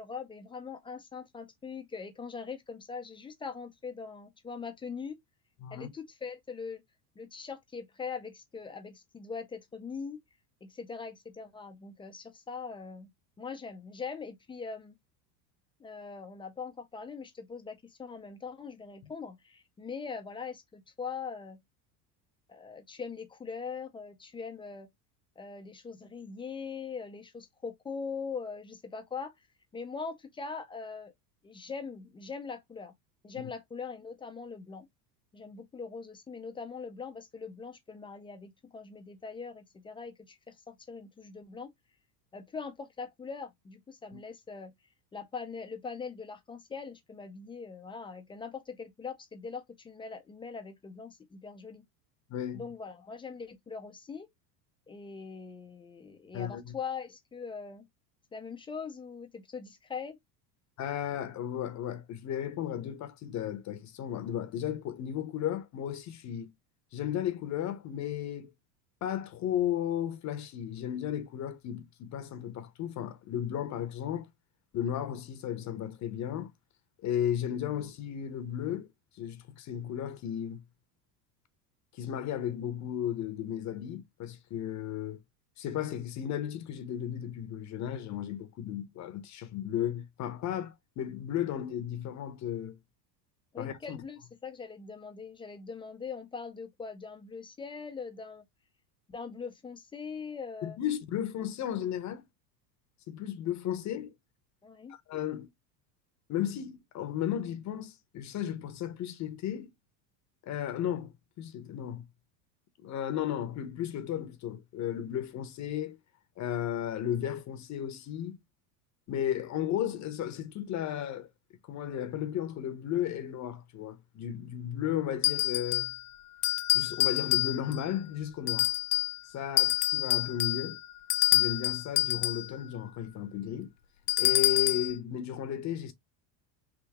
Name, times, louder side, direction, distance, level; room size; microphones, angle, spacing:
voice 1, 0.0-5.2 5.7-6.8 7.2-10.2 10.6-13.1 13.4-14.9 15.8-21.6 22.5-24.9 25.4-29.3 29.7-31.1 31.4-32.9 33.2-34.9 35.3-41.7 42.3-44.7 45.1-51.8 52.5-54.3 54.9-57.9 58.3-60.2 93.5-98.4 99.1-100.8 104.6-105.0, left 5 dB, 10° left, 0.3 m, -41 dB
voice 2, 5.6-5.9 33.4-33.5 44.1-44.2 52.3-52.6 56.3-56.7 60.8-66.5 66.9-68.5 69.0-74.3 74.7-76.5 77.0-78.9 79.1-80.6 81.9-85.2 85.6-92.8 93.6-94.0 100.6-102.2 103.1-104.1 105.1-105.5 106.3-109.7 110.5-112.1 112.8-116.0 116.4-118.4 119.1-121.3 121.6-125.9 126.7-128.7 129.3-130.8 131.3-133.7 134.2-135.9, left 10 dB, 35° left, 0.7 m, -34 dB
sound 1, 125.2-126.0 126.4-127.9 128.5-129.2 129.6-132.5 134.1-134.9, left 20 dB, 85° left, 0.6 m, -27 dB
3.5 x 2.8 x 2.8 m
supercardioid pair, 105°, 50 cm